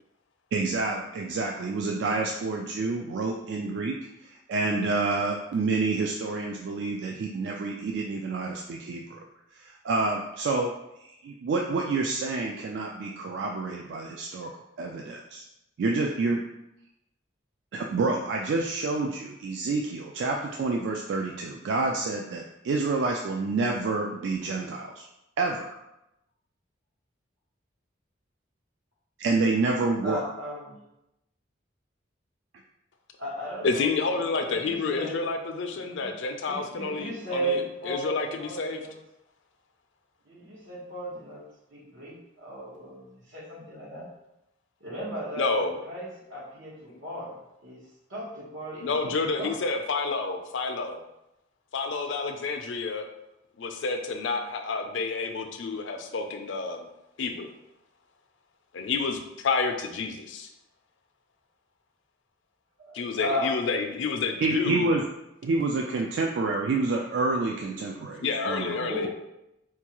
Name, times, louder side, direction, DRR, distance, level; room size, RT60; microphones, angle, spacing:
voice 1, 0.5-9.2 9.5-10.7 11.1-15.4 15.8-16.4 17.7-25.0 25.4-25.7 29.2-30.2 64.4-65.0 65.4-69.1, right 3 dB, 65° right, 1 dB, 0.3 m, -28 dB
voice 2, 30.0-30.8 33.2-35.2 35.7-36.1 36.4-39.0 40.2-44.1 44.8-49.6 62.8-63.7 68.9-69.1, right 1 dB, 85° right, -5 dB, 1.3 m, -36 dB
voice 3, 33.6-38.8 45.4-45.8 46.9-47.0 48.8-51.0 51.7-53.0 53.6-56.9 57.2-57.5 58.7-60.5 62.9-64.9 68.2-69.1, left 4 dB, 70° left, 5 dB, 0.4 m, -29 dB
4.5 x 2.3 x 2.9 m, 0.88 s
head